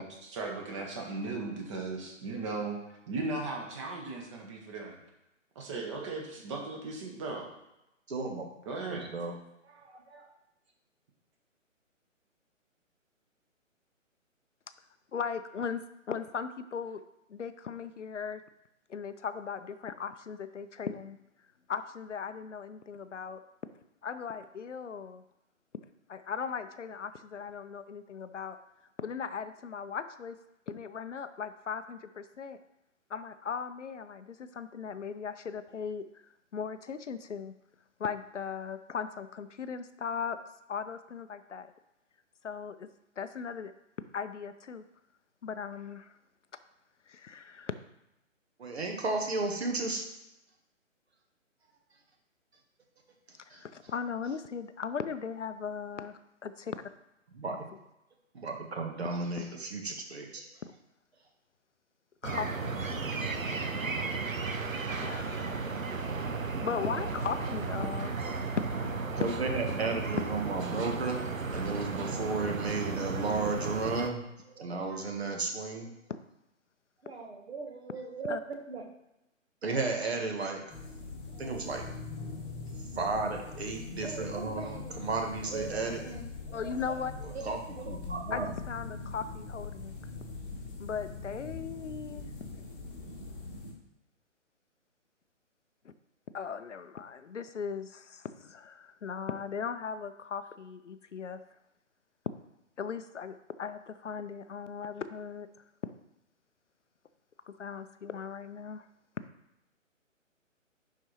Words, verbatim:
start looking at something new because you know you know how challenging it's gonna be for them. I say, okay, just buckle up your seatbelt. Two of them. Go ahead, bro. Like when when some people they come in here and they talk about different options that they trade in, options that I didn't know anything about. I'd be like, ew. Like I don't like trading options that I don't know anything about. But then I added to my watch list and it ran up like five hundred percent. I'm like, oh man, like this is something that maybe I should have paid more attention to. Like the quantum computing stocks, all those things like that. So it's that's another idea too. But um Wait, ain't coffee on futures? I don't know, let me see. I wonder if they have a a ticker. About to, about to come dominate the future space. Coffee. But why coffee though? Because they had added it on my broker, and it was before it made a large run, and I was in that swing. Uh, They had added like, I think it was like five to eight different um, commodities they added. Oh, you know what? Coffee. I just found a coffee holding, but they. Oh, never mind. This is nah. They don't have a coffee E T F. At least I I have to find it on Robinhood because I don't see one right now.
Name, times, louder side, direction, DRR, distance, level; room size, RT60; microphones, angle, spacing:
voice 1, 0.0-2.8 3.1-5.0 5.5-7.5 8.7-9.1, right 3 dB, 25° right, 1 dB, 1.2 m, -37 dB
voice 2, 8.1-8.4 8.9-9.3 9.6-10.3 48.6-50.1 53.5-53.6 57.3-57.5 58.3-60.4 69.2-75.9 77.0-78.8 79.6-80.6 81.3-81.9 82.9-86.9 87.2-88.5, right 3 dB, 55° right, 3 dB, 1.4 m, -34 dB
voice 3, 15.1-17.0 17.3-18.4 18.9-21.2 21.7-23.4 24.0-25.2 26.1-28.6 29.0-30.3 30.7-32.6 33.1-36.0 36.5-37.5 38.0-40.4 40.7-41.7 42.4-42.9 43.2-43.7 44.1-44.8 45.4-46.1 47.1-47.8 53.5-56.8 57.5-57.6 59.4-59.5 62.2-63.6 64.9-65.9 66.6-68.2 68.8-69.0 76.1-76.2 78.2-78.4 86.5-87.1 87.4-87.5 88.3-90.0 90.8-92.2 95.8-95.9 96.3-101.4 102.8-105.5 107.5-108.9, left 6 dB, 65° left, 11 dB, 0.6 m, -38 dB
sound 1, 62.2-74.1, right 4 dB, 90° right, 0.8 m, -34 dB
sound 2, 80.7-93.7, left 4 dB, 20° left, 1.2 m, -42 dB
10.5 x 4.4 x 3.1 m, 0.89 s
figure-of-eight pair, 140°, 39 cm